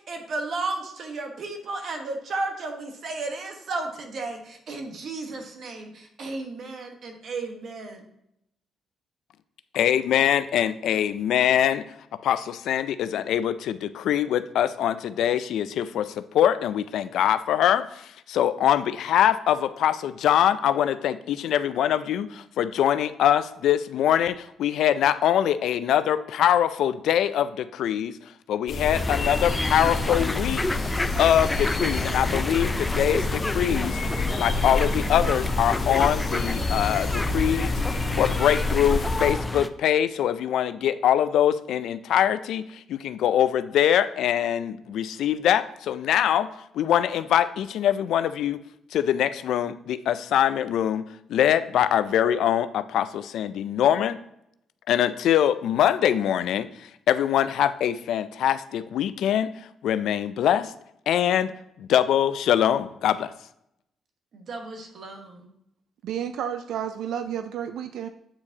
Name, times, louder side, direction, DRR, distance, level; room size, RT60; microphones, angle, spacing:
voice 1, 0.1-8.0 64.3-65.5, right 3 dB, 60° right, 3 dB, 1.3 m, -33 dB
voice 2, 9.7-11.8 12.2-28.1 28.5-30.6 31.2-34.0 34.4-37.7 38.2-46.5 46.7-48.6 48.9-51.0 51.3-54.2 54.9-56.7 57.1-59.5 59.8-60.7 61.1-61.5 61.8-63.3, left 10 dB, 80° left, 13 dB, 0.4 m, -23 dB
sound 1, 28.7-39.3, left 2 dB, 55° left, 2.0 m, -29 dB
sound 2, 28.9-39.7, left 2 dB, 15° left, 0.4 m, -29 dB
voice 3, 66.0-68.1, right 9 dB, 80° right, 9 dB, 0.3 m, -31 dB
8.5 x 4.7 x 2.8 m, 0.79 s
cardioid pair, 90°, 0 cm